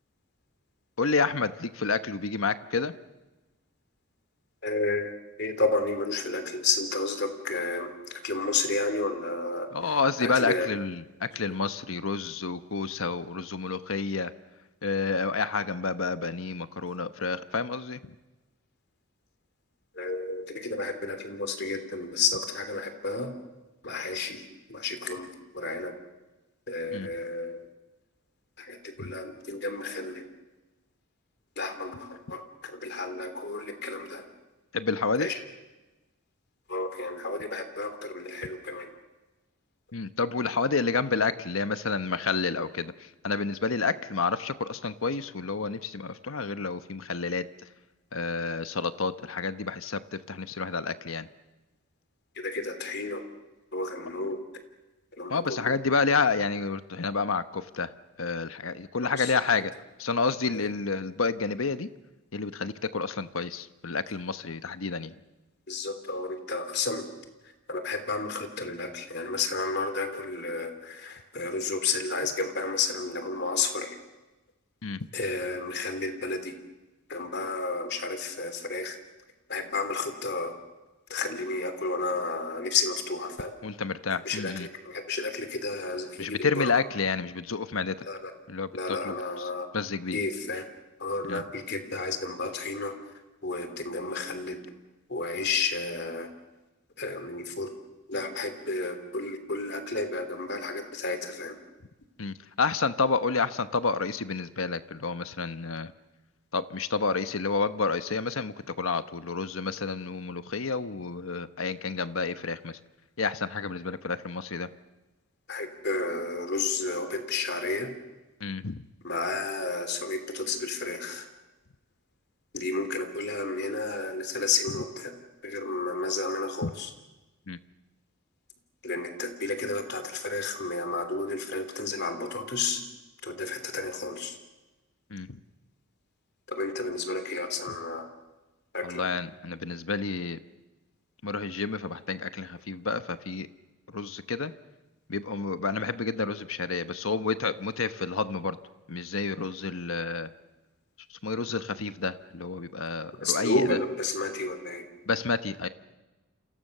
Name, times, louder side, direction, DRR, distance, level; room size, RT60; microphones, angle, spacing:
voice 1, 1.0-2.9 9.7-14.3 14.8-18.0 26.9-27.1 29.0-29.1 34.7-35.3 39.9-47.4 48.1-51.3 55.3-57.9 58.2-59.7 60.0-61.9 62.3-65.1 74.8-75.1 83.6-84.7 86.2-88.1 88.5-90.2 91.3-91.4 102.2-105.9 106.5-112.8 113.2-114.7 118.4-118.9 126.6-126.7 127.5-127.6 135.1-135.4 137.7-137.8 138.8-140.4 141.2-143.5 143.9-144.5 145.1-148.6 148.9-150.3 151.1-153.8 155.1-155.7, left 4 dB, 85° left, 12 dB, 1.1 m, -29 dB
voice 2, 4.6-5.1 5.4-9.7 10.2-10.7 20.0-23.3 23.8-24.4 24.7-25.3 25.5-25.9 26.7-27.6 28.6-30.2 31.6-34.2 35.2-35.4 36.7-38.9 52.4-53.2 53.7-54.4 55.2-55.7 59.1-59.3 65.7-67.0 67.7-74.0 75.1-76.5 77.1-79.0 79.5-80.5 81.1-83.5 84.2-86.7 88.1-88.3 88.7-89.7 90.1-90.6 91.0-92.9 93.4-94.6 95.1-96.3 97.0-97.7 98.1-101.6 115.5-117.9 119.0-121.3 122.5-125.1 125.4-126.9 128.8-132.8 133.2-134.3 136.5-138.1 138.7-139.0 153.2-154.8, left 3 dB, 55° left, 8 dB, 3.2 m, -31 dB
30.0 x 27.5 x 6.7 m, 1.1 s
head